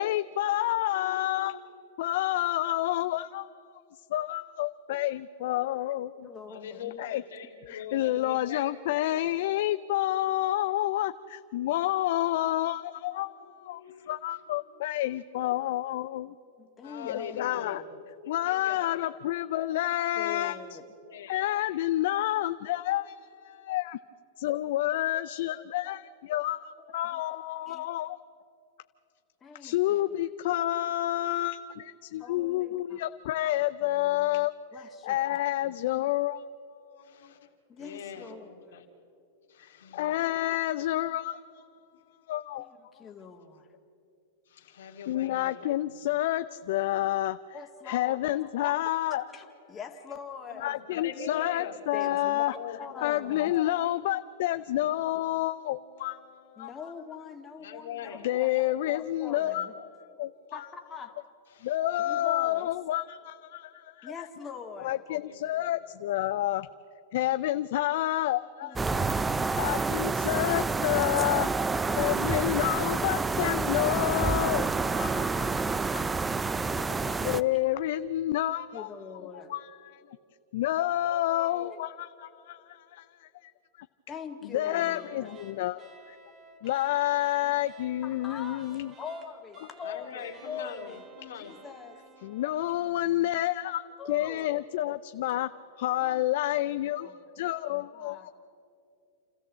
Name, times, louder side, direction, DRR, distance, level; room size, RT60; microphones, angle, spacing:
voice 1, 0.0-1.6 2.0-3.7 4.1-6.3 7.0-7.2 7.7-13.8 14.1-16.4 17.1-17.8 18.3-20.8 21.3-24.0 24.4-28.2 29.6-34.5 35.0-36.4 39.6-41.7 42.3-42.7 45.1-47.4 47.8-49.2 50.6-52.5 53.0-56.7 58.2-60.7 61.6-64.3 64.8-66.7 67.1-68.8 69.6-71.5 71.9-74.7 75.0-75.5 75.9-76.0 77.2-78.9 79.3-80.0 80.5-83.5 83.8-83.9 84.5-86.2 86.6-88.9 92.2-95.5 95.8-98.3, left 14 dB, 65° left, 11 dB, 0.5 m, -29 dB
voice 2, 0.9-1.5 6.5-9.3 13.2-14.4 14.7-14.9 16.8-17.8 18.2-19.0 21.0-21.5 29.9-30.0 37.0-37.5 37.8-38.9 39.5-40.1 41.9-42.0 43.2-43.3 44.5-46.1 50.5-51.8 52.5-53.6 54.7-54.8 57.6-58.2 58.6-59.0 59.3-59.6 61.5-61.8 65.2-65.8 87.4-87.5 89.8-91.5 92.2-92.3 94.2-94.6, left 7 dB, 80° left, 3 dB, 2.4 m, -43 dB
voice 3, 6.2-7.0 7.6-7.7 16.6-18.0 20.2-20.9 27.1-27.2 27.7-27.9 29.4-30.0 32.2-33.0 34.7-35.4 35.6-36.0 37.7-38.8 42.6-43.7 47.5-48.4 48.6-48.7 49.1-50.7 51.9-53.5 56.6-58.5 58.9-59.8 60.5-61.1 62.0-62.7 64.0-65.0 68.6-69.2 70.9-71.5 76.6-77.6 78.7-79.5 81.0-81.9 84.1-85.3 88.0-88.6 89.0-91.0 91.4-92.0 94.0-94.5 97.0-97.3 97.9-98.3, left 6 dB, 20° left, 3 dB, 2.0 m, -43 dB
sound 1, 68.8-77.4, right 4 dB, 15° right, 0.5 m, -28 dB
sound 2, 84.7-93.0, right 4 dB, 30° right, 2.8 m, -54 dB
28.5 x 13.5 x 7.4 m, 2.7 s
hypercardioid pair, 120°, 0 cm